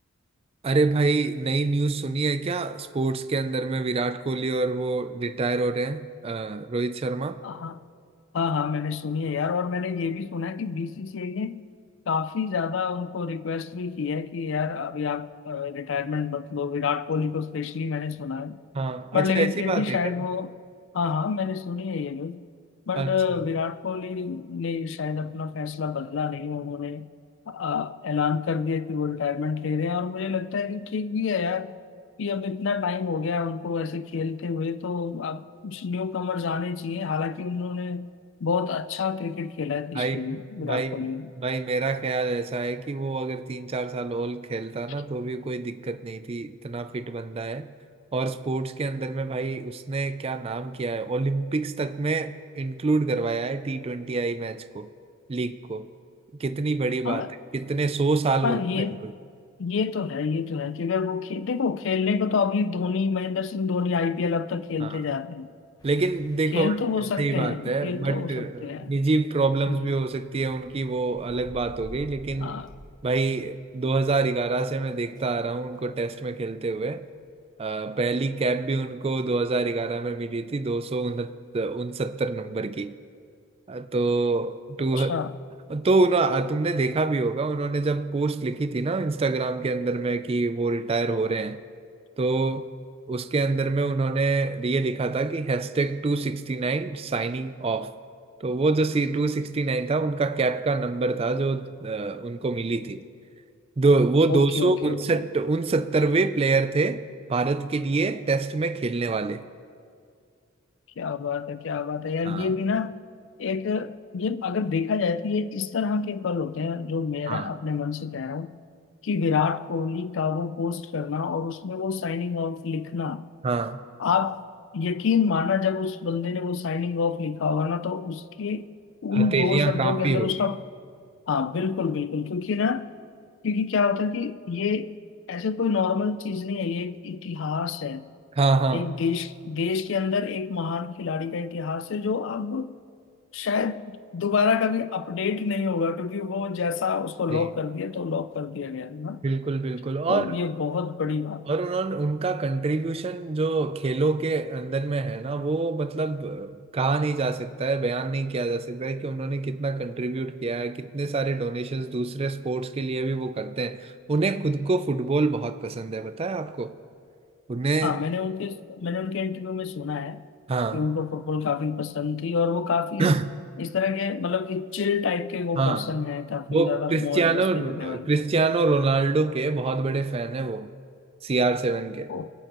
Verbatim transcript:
अरे भाई, नई न्यूज़ सुनी है क्या? स्पोर्ट्स के अंदर में विराट कोहली और वो रिटायर हो रहे हैं, अ, रोहित शर्मा। हाँ हाँ हाँ, मैंने सुनी है यार। और मैंने ये भी सुना है कि बीसीसीआई ने काफी ज्यादा उनको रिक्वेस्ट भी की है कि यार अभी आप रिटायरमेंट मत लो, विराट कोहली को स्पेशली मैंने सुना है। हाँ, बट अच्छा, लेकिन ऐसी फिर भी बात है शायद क्या? वो, हाँ हाँ मैंने सुनी है ये न्यूज़। बट अच्छा। विराट कोहली ने शायद अपना फैसला बदला नहीं, उन्होंने अ, ऐलान कर दिया कि वो रिटायरमेंट ले रहे हैं। और मुझे लगता है कि ठीक भी है यार, कि अब इतना टाइम हो गया उनको ऐसे खेलते हुए, तो अब कुछ न्यू कमर्स आने चाहिए। हालांकि उन्होंने बहुत अच्छा क्रिकेट खेला है भाई पिछले में, भाई विराट कोहली ने। भाई, मेरा ख्याल ऐसा है कि वो अगर तीन चार साल और खेलता ना तो भी कोई दिक्कत नहीं थी, इतना फिट बंदा है। और स्पोर्ट्स के अंदर में भाई उसने क्या नाम किया है, ओलंपिक्स तक में इंक्लूड करवाया है टी ट्वेंटी आई मैच को, लीग को। कितनी बड़ी हाँ बात है, कितने सौ साल हो हाँ, ये गए। ये तो है, ये तो है कि अगर वो खे, देखो खेलने को तो अभी धोनी, महेंद्र सिंह धोनी आईपीएल अब तक खेलते जा हाँ, रहे हैं। लेकिन देखो, खेल तो वो सही सकते बात हैं, है, खेल तो बट हो सकते हैं। निजी प्रॉब्लम्स भी हो सकती है उनकी, वो अलग बात हो गई। लेकिन हाँ भाई, दो हज़ार ग्यारह से मैं देखता आ रहा हूँ उनको टेस्ट में खेलते हुए। अ, पहली कैप भी उनको दो हज़ार ग्यारह में मिली थी, दो सौ उनसत्तर नंबर की। अ, तो टू अच्छा। तो उन्होंने, तुमने देखा भी होगा, उन्होंने जब पोस्ट लिखी थी ना इंस्टाग्राम के अंदर में कि वो रिटायर हो रहे हैं, तो उसके अंदर में उन्होंने ये लिखा था कि hashtag to sixty nine signing off. तो वो जो सी टू सिक्सटी नाइन था उनका कैप का नंबर था जो अ, उनको मिली थी। दो वो दो ओके सौ ओके ओके। उनसठ उनसत्तरवें प्लेयर थे भारत के लिए टेस्ट में खेलने वाले। क्या बात है, क्या बात है यार, ये भी हाँ, ना एक, ये अगर देखा जाए तो ये इस तरह के पल होते हैं जो मेरा हाँ, अपने मन से कह रहा हूँ कि विराट कोहली का वो पोस्ट करना और उसमें वो साइनिंग ऑफ लिखना। हाँ, आप यकीन मानना, जब उस बंदे ने वो साइनिंग ऑफ लिखा होगा ना, तो उसके उन दो हथेलियां शब्दों के कांपी अंदर उसका, होगी। हाँ बिल्कुल बिल्कुल, क्योंकि ना, क्योंकि क्या होता है कि ये ऐसे कोई नॉर्मल चीज नहीं है, ये एक इतिहास है। हाँ, हाँ, एक देश देश के अंदर एक महान खिलाड़ी का इतिहास है जो अब शायद दोबारा कभी अपडेट नहीं होगा, क्योंकि वो जैसा उसको सही, लॉक कर दिया तो लॉक कर दिया गया है ना। बिल्कुल बिल्कुल। और तो ये बहुत बड़ी बात है। और उन्होंने, उनका कंट्रीब्यूशन जो खेलों के अंदर में है ना, वो मतलब कहा नहीं जा सकता है, बयान नहीं किया जा सकता है कि उन्होंने कितना कंट्रीब्यूट किया है। कितने सारे डोनेशंस दूसरे स्पोर्ट्स के लिए भी वो करते हैं। उन्हें खुद को फुटबॉल बहुत पसंद है, पता है आपको? हाँ, उन्हें। मैंने उनके मैंने उनके इंटरव्यू में सुना है कि हाँ, उनको फुटबॉल काफी पसंद थी, और वो काफी इस तरह के, मतलब कि चिल टाइप के वो पर्सन हाँ, है, काफी वो ज्यादा मौज क्रिस्टियानो मस्ती करने वाले। क्रिस्टियानो रोनाल्डो के बहुत बड़े फैन है वो, सी आर सेवन के।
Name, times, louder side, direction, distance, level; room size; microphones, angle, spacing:
voice 1, 0.6-7.4 18.7-20.1 23.0-23.2 39.9-40.3 40.6-41.1 41.4-47.7 48.1-54.9 55.3-55.9 56.4-57.2 57.5-58.6 59.0-59.1 64.8-65.0 65.8-66.7 67.2-72.5 73.0-77.0 77.6-83.0 83.7-85.1 85.7-91.6 92.2-92.7 93.1-97.9 98.4-103.0 103.8-107.0 107.3-109.4 112.2-112.5 117.3-117.5 123.4-123.8 129.1-130.3 138.4-138.9 147.3-147.5 149.2-150.3 151.5-166.7 167.5-168.0 170.5-170.8 173.0-173.3 175.6-175.9 176.5-180.7 181.2-182.1, right 3 dB, 30° right, 0.4 m, -26 dB
voice 2, 7.4-7.8 8.3-11.6 12.1-18.6 19.1-20.5 20.9-22.4 22.9-27.1 27.5-31.7 32.2-38.1 38.4-41.3 57.0-57.3 58.4-59.0 59.6-65.5 66.5-68.9 69.7-69.9 72.4-72.7 85.0-85.3 104.3-105.2 111.0-113.0 113.4-118.5 119.0-123.3 124.0-124.5 124.7-128.7 129.0-130.6 131.3-132.9 133.4-135.0 135.3-138.0 138.7-142.7 143.3-149.2 150.1-151.5 167.8-170.2 170.7-173.2 173.6-178.1 182.1-182.3, left 5 dB, 65° left, 0.4 m, -28 dB
sound 1, 65.8-77.4, equal, 20° left, 1.1 m, -51 dB
24.5 x 8.8 x 3.0 m
head